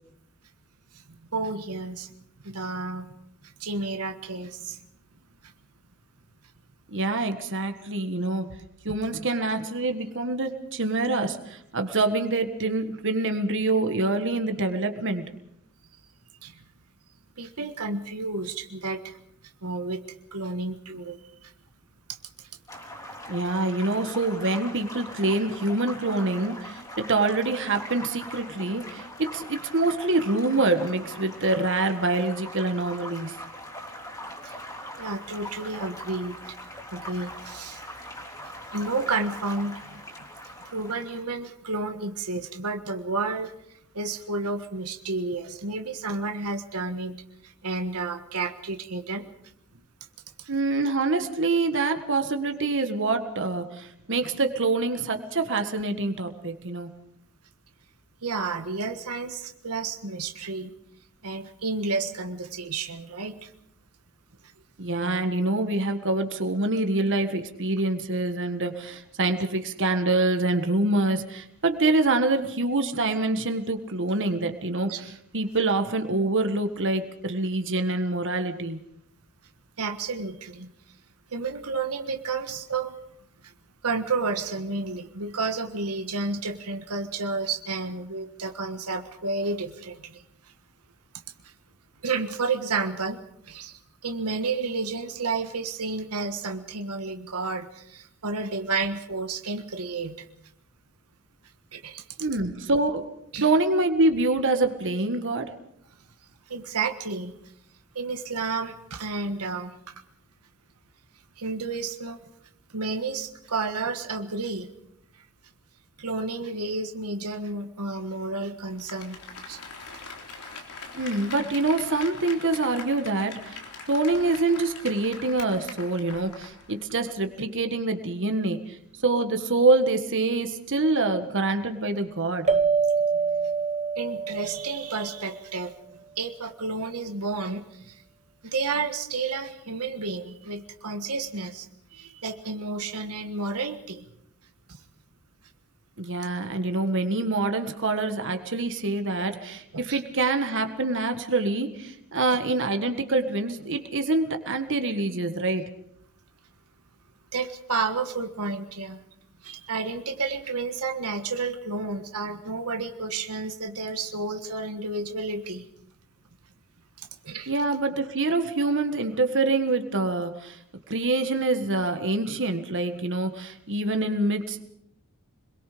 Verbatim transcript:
Oh, yes, the Chimera case. Yeah, exactly. You know, humans can naturally become the chimeras, absorbing their twin, twin embryo early in the development. People confused that uh, with cloning too. Yeah, you know, so when people claim human cloning that already happened secretly, it's it's mostly rumored mixed with the rare biological anomalies. Yeah, totally agreed. Okay. No confirmed proven human clone exists, but the world is full of mysterious. Maybe someone has done it and uh, kept it hidden. Hmm, honestly, that possibility is what uh, makes the cloning such a fascinating topic, you know. Yeah, real science plus mystery and endless conversation, right? Yeah, and you know, we have covered so many real life experiences and uh, scientific scandals and rumors, but there is another huge dimension to cloning that, you know, people often overlook, like religion and morality. Absolutely. Human cloning becomes a controversial mainly because of religions, different cultures, and with the concept very differently. For example, in many religions, life is seen as something only God or a divine force can create. Hmm. So, cloning might be viewed as a playing God. Exactly. In Islam and uh, Hinduism, many scholars agree cloning raises major mo- uh, moral concerns. Hmm, but you know, some thinkers argue that cloning isn't just creating a soul, you know, it's just replicating the D N A. So the soul, they say, is still uh, granted by the God. Interesting perspective. If a clone is born, they are still a human being with consciousness, like emotion and morality. Yeah, and you know, many modern scholars actually say that if it can happen naturally uh, in identical twins, it isn't anti religious, right? That's powerful point here. Identically twins are natural clones and nobody questions that their souls or individuality. Yeah, but the fear of humans interfering with uh, creation is uh, ancient. Like, you know, even in myths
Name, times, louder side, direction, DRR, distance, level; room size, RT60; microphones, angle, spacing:
voice 1, 0.9-2.1 2.4-3.1 3.4-4.8 5.4-5.5 16.4-16.6 17.4-19.2 19.6-21.5 22.1-22.5 34.4-34.6 35.0-36.6 36.9-37.8 38.4-40.0 40.6-43.5 43.9-47.2 47.4-49.3 50.4-50.5 58.2-60.7 61.2-63.5 64.4-64.5 74.9-75.0 79.8-80.7 81.3-83.0 83.4-83.5 83.8-90.2 91.4-91.5 92.0-93.2 93.5-100.2 101.7-102.0 103.3-103.5 106.5-107.3 107.9-109.9 111.4-112.2 112.7-114.7 116.0-119.6 133.0-133.2 133.9-135.7 136.2-138.0 138.4-144.0 144.7-144.8 149.7-150.0 157.3-159.0 159.4-165.7 167.0-167.5, right 3 dB, 90° right, 6 dB, 1.5 m, -31 dB
voice 2, 6.9-8.5 8.9-15.3 23.3-33.3 50.5-56.9 64.8-78.8 102.2-103.1 103.4-105.5 120.9-123.6 123.9-128.8 129.0-132.5 146.0-155.7 167.5-170.6 170.9-174.6, right 2 dB, 60° right, 7 dB, 1.7 m, -25 dB
sound 1, 22.7-41.2, equal, 15° left, 3.8 m, -41 dB
Applause, 118.6-126.8 127.2-127.3, left 4 dB, 85° left, 3.9 m, -42 dB
sound 2, 132.5-135.5, right 5 dB, 30° right, 0.9 m, -26 dB
27.0 x 22.0 x 5.1 m, 0.75 s
head